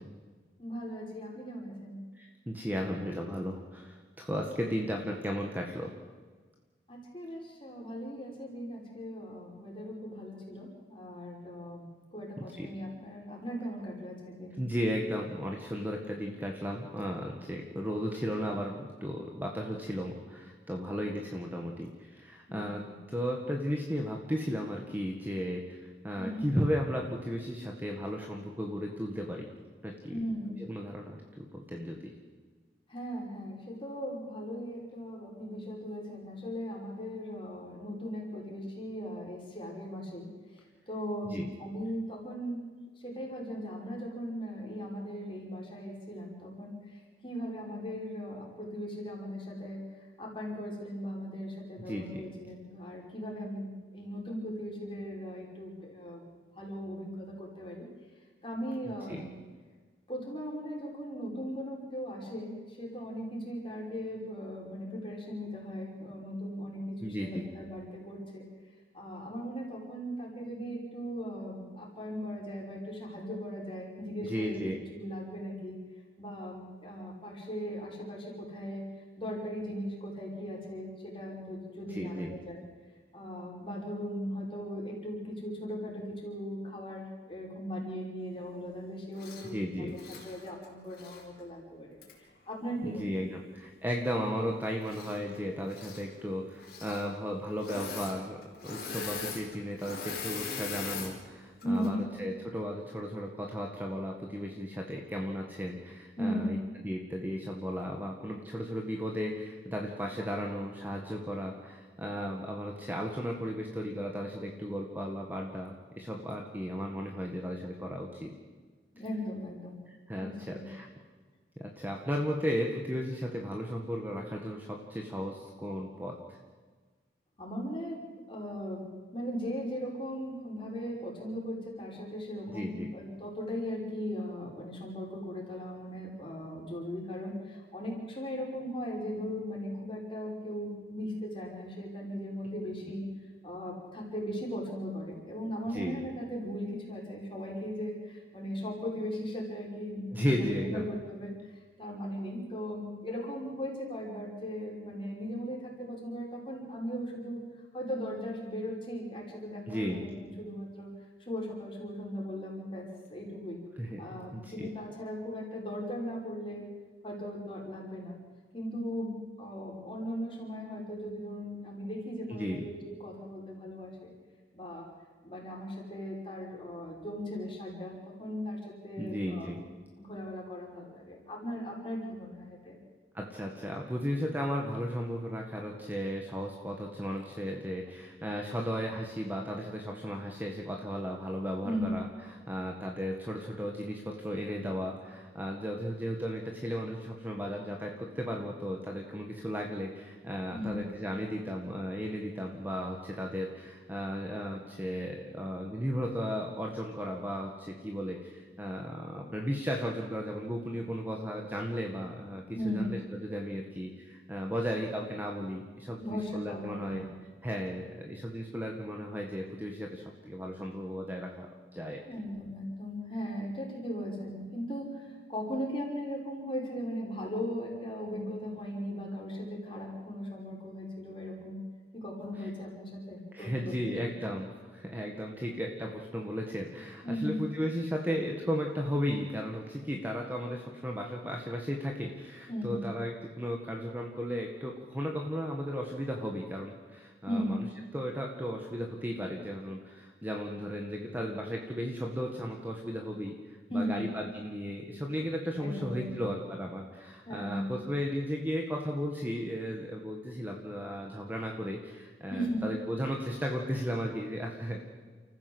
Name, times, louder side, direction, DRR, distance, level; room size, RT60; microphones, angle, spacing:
voice 1, 0.6-2.0 6.9-14.6 22.5-22.7 26.2-26.4 30.1-30.5 32.9-42.6 43.0-56.3 56.5-57.9 58.4-59.3 60.1-68.4 68.9-75.8 76.2-78.8 79.2-82.6 83.1-90.0 90.2-93.3 101.6-102.0 106.2-106.5 118.9-119.8 120.2-120.6 127.4-128.9 129.1-143.0 143.4-157.4 157.7-160.9 161.2-163.6 164.0-166.7 167.0-168.2 168.5-174.1 174.5-174.9 175.2-179.6 180.0-182.8 191.6-191.8 200.5-200.8 212.5-212.9 216.0-217.1 222.1-231.6 231.9-234.0 237.0-237.4 242.5-242.8 247.3-247.6 253.7-254.0 255.6-256.2 257.3-257.7 262.3-262.6, equal, 30° left, -2 dB, 5.7 m, -38 dB
voice 2, 2.2-5.9 12.6-12.7 14.6-22.8 23.1-29.5 29.8-30.1 30.6-32.0 41.3-41.5 51.8-52.2 58.8-59.2 67.0-67.5 74.2-74.7 81.9-82.3 89.4-89.9 92.8-118.3 119.9-120.9 121.8-126.4 132.5-132.9 145.7-145.9 150.1-150.9 159.7-160.0 163.8-164.0 164.3-164.7 172.3-172.6 179.0-179.6 183.1-217.0 217.4-221.5 221.7-222.0 233.3-247.7 247.9-264.8, equal, 10° right, 1 dB, 1.8 m, -35 dB
Engine / Mechanisms, 89.2-89.5 89.9-91.2 92.0-92.1 94.8-95.4 95.6-96.0 96.6-97.1 97.6-98.2 98.4-101.1 101.6-101.9, left 5 dB, 55° left, 4.4 m, -40 dB
30.0 x 14.5 x 8.1 m, 1.4 s
head